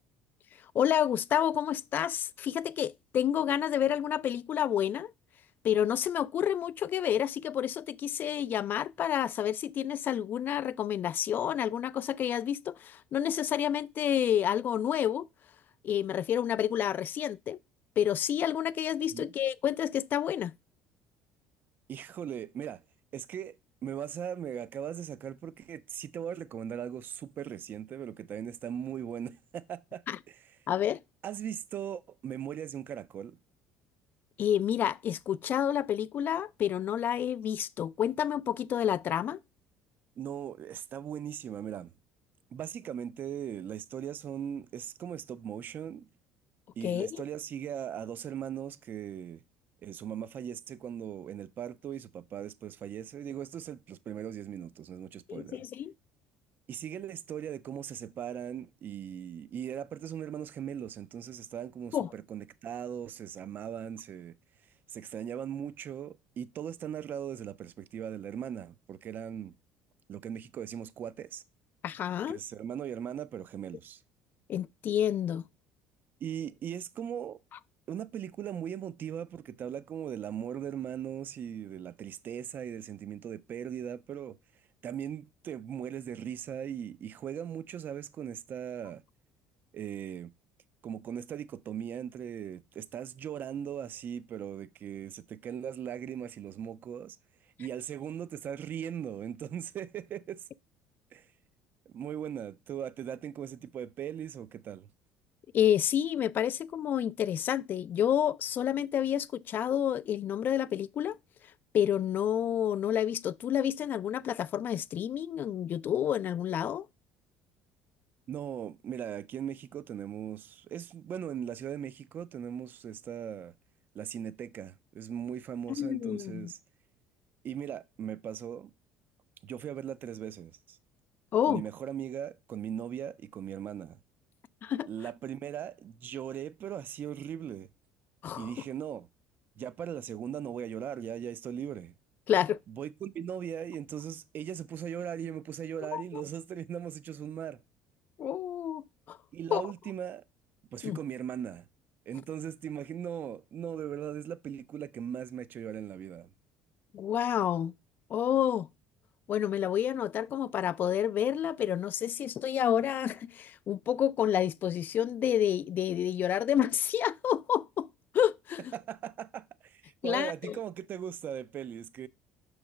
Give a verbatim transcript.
Hola Gustavo, ¿cómo estás? Fíjate que tengo ganas de ver alguna película buena, pero no se me ocurre mucho que ver, así que por eso te quise llamar para saber si tienes alguna recomendación, alguna cosa que hayas visto, no necesariamente algo nuevo, eh, me refiero a una película reciente, pero sí alguna que hayas visto y que encuentres que está buena. Híjole, mira, es que me vas a, me acabas de sacar porque sí te voy a recomendar algo súper reciente, pero que también está muy bueno. A ver, ¿Has visto Memorias de un Caracol? eh, mira, he escuchado la película, pero no la he visto. Cuéntame un poquito de la trama. No, está buenísima, mira. Básicamente la historia son, es como stop motion Ok, y la historia sigue a, a dos hermanos que eh, su mamá fallece cuando en el parto y su papá después fallece. Digo, esto es el- los primeros diez minutos, no es mucho sí, sí, spoiler. sí. Y sigue la historia de cómo se separan y, y era- aparte son hermanos gemelos, entonces estaban como Oh, súper conectados, se amaban, se, se extrañaban mucho y todo está narrado desde la perspectiva de la hermana, porque eran lo que en México decimos cuates, ajá. que es hermano y hermana, pero gemelos. Entiendo. Y, y es como una película muy emotiva porque te habla como del amor de hermanos y de la tristeza y del sentimiento de pérdida, pero también te mueres de risa y, y juega mucho, ¿sabes? Con esta, eh, como con esta dicotomía entre estás llorando así, pero de que se te caen las lágrimas y los mocos, y al segundo te estás riendo, entonces, muy buena. ¿Tú te daten con ese tipo de pelis o qué tal? Eh, sí, me parece como interesante. Yo solamente había escuchado el nombre de la película, pero no, no la he visto. ¿Tú la viste en alguna plataforma de streaming, en YouTube o en algún lado? No, mira, aquí en México tenemos, es, bueno, en la Ciudad de México tenemos esta, la Cineteca, es muy famosa, Mm. entonces, y mira, me pasó, yo fui a verla tres veces, con mi Oh, mejor amiga, con mi novia y con mi hermana. La primera lloré, pero así horrible, y dije, no, ya para la segunda no voy a llorar, ya, ya estoy libre. claro. Voy con mi novia y entonces ella se puso a llorar y yo me puse a llorar y los dos terminamos hechos un mar. Oh, Y la oh. última, pues fui Mm. con mi hermana. Entonces te imagino, no, de verdad, es la película que más me ha hecho llorar en la vida. Wow. Oh. Bueno, me la voy a anotar como para poder verla, pero no sé si estoy ahora un poco con la disposición de, de, de de llorar demasiado. Oye, ¿a ti Claro. como qué te gusta de pelis? ¿Qué?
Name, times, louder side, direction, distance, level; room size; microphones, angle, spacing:
voice 1, 0.7-5.1 5.6-15.3 15.8-17.6 18.0-20.5 30.1-30.2 30.7-31.0 34.4-39.4 46.8-47.2 55.3-55.9 61.9-62.1 71.8-72.4 74.5-75.4 105.5-111.2 111.7-116.9 125.8-126.5 131.3-131.6 134.6-134.9 138.2-138.5 142.3-142.6 145.9-146.2 148.2-149.2 149.5-149.6 150.8-151.0 156.9-157.7 158.1-158.7 159.3-167.9 168.1-168.6 170.0-170.5, left 10 dB, 50° left, 0.3 m, -29 dB
voice 2, 21.9-22.8 23.1-23.6 23.8-30.4 31.2-33.4 40.2-41.9 42.5-46.1 46.8-49.4 49.8-55.6 56.7-64.3 64.9-69.5 70.1-71.4 72.3-74.0 76.2-77.4 77.9-84.4 84.8-89.0 89.7-90.3 90.8-97.2 97.6-100.4 101.1-101.3 101.9-104.9 118.3-123.5 123.9-126.6 127.4-128.7 129.4-130.8 131.4-134.0 134.9-137.7 138.4-139.1 139.6-141.9 142.7-147.6 149.3-150.2 150.7-151.6 152.1-156.3 168.7-172.1, right 9 dB, 50° right, 0.5 m, -39 dB
6.1 x 3.2 x 4.9 m
hypercardioid pair, 65°, 4 cm